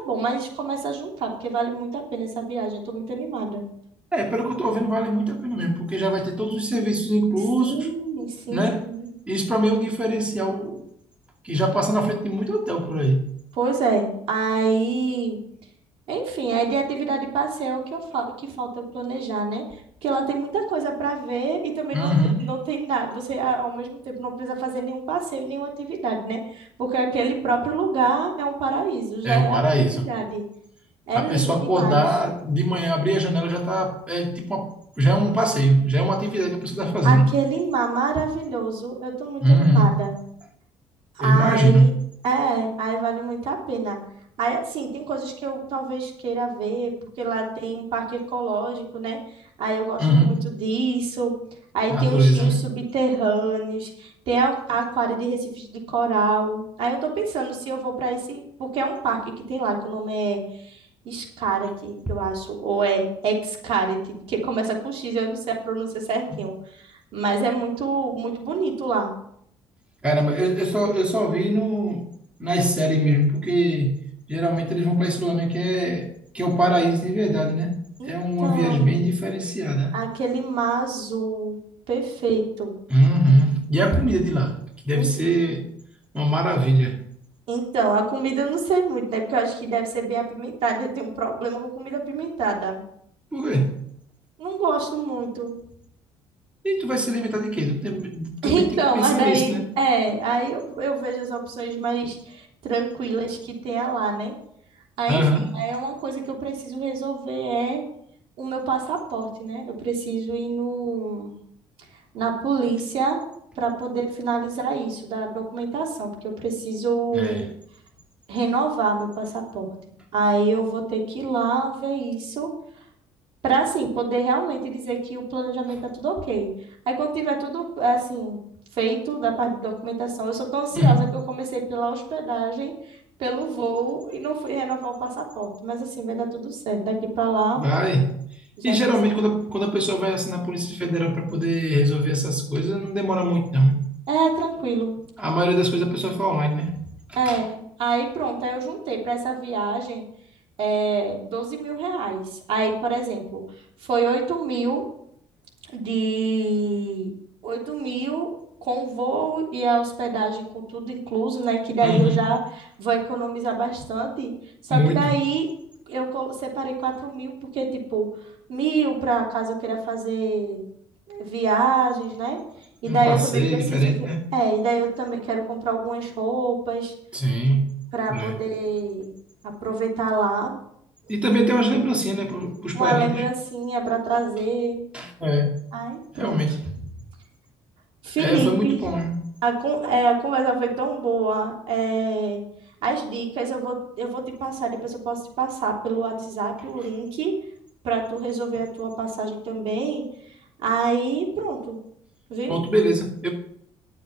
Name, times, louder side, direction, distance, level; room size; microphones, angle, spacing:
voice 1, 0.0-3.6 7.6-9.1 13.6-15.4 16.1-19.6 20.0-22.1 22.4-30.4 31.1-32.0 37.0-40.1 41.2-41.9 42.2-44.0 44.4-46.9 47.2-49.2 49.6-51.3 51.7-60.8 61.0-66.5 67.1-69.1 78.0-78.1 78.4-79.1 79.9-81.6 81.9-82.7 84.9-85.1 87.5-92.8 94.4-95.6 98.4-104.3 105.0-105.2 105.5-107.8 108.4-111.3 112.1-113.3 113.6-117.5 118.3-119.7 120.1-122.5 123.4-126.5 126.9-128.4 128.8-132.7 133.2-137.6 138.6-138.9 144.1-144.9 147.2-150.0 150.6-153.4 153.8-154.8 155.7-157.1 157.4-164.3 164.6-165.5 165.9-168.1 168.5-170.7 171.1-172.4 172.8-174.1 174.3-176.9 177.9-179.1 179.6-180.6 182.7-184.8 185.7-186.4 188.0-188.8 189.4-192.4 192.8-197.3 197.8-200.0 200.6-201.8 202.3-202.6, right 4 dB, 70° right, 3.3 m, -26 dB
voice 2, 4.1-7.9 8.5-8.9 9.3-10.8 11.4-13.3 21.9-22.5 29.2-30.0 31.1-34.7 35.0-37.3 39.4-40.1 41.2-41.9 50.0-50.4 51.9-52.7 70.0-72.1 72.4-77.8 78.0-79.9 82.9-85.7 86.1-87.0 93.3-93.8 96.6-99.7 105.1-105.5 117.1-117.5 130.7-131.0 137.6-138.2 138.6-143.9 145.2-146.8 147.1-147.4 161.8-162.2 164.7-165.1 172.8-174.3 177.1-177.8 178.1-178.4 181.1-183.2 184.9-185.5 186.2-186.6 188.2-189.1 202.5-203.3, right 1 dB, 10° right, 2.6 m, -22 dB
12.0 x 7.4 x 6.0 m
cardioid pair, 115°, 10 cm